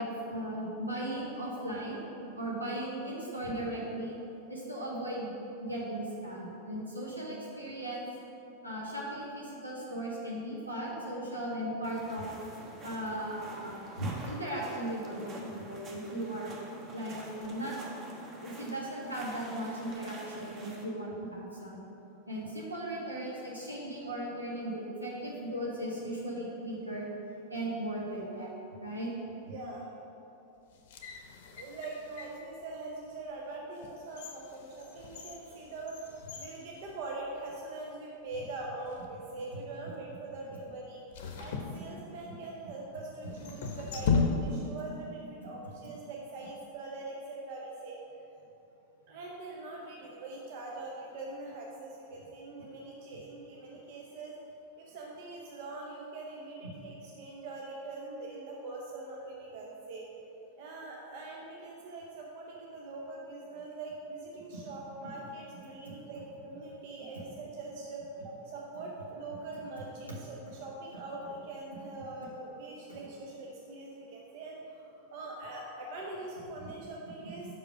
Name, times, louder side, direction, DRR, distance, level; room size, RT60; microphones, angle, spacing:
voice 1, 0.0-4.2 4.5-5.3 5.6-8.1 8.6-12.3 12.8-16.5 16.9-17.7 18.4-21.9 22.3-27.1 27.5-28.5 28.8-29.1 43.6-43.7 65.6-66.0 76.6-76.7, right 1 dB, 85° right, -5 dB, 1.5 m, -37 dB
sound 1, 11.8-20.8, right 1 dB, 30° right, 1.2 m, -48 dB
voice 2, 29.4-29.9 31.5-36.0 36.4-48.0 49.1-54.4 54.8-60.1 60.6-77.5, right 2 dB, 50° right, -1 dB, 0.7 m, -43 dB
sound 2, 30.7-32.5 33.1-33.2 33.8-37.5 37.8-37.9 38.7-39.1 41.1-42.4 43.3-44.8 45.1-45.2, left 5 dB, 55° left, 0.7 m, -36 dB
5.7 x 5.1 x 6.1 m, 2.9 s
figure-of-eight pair, 90°, 0 cm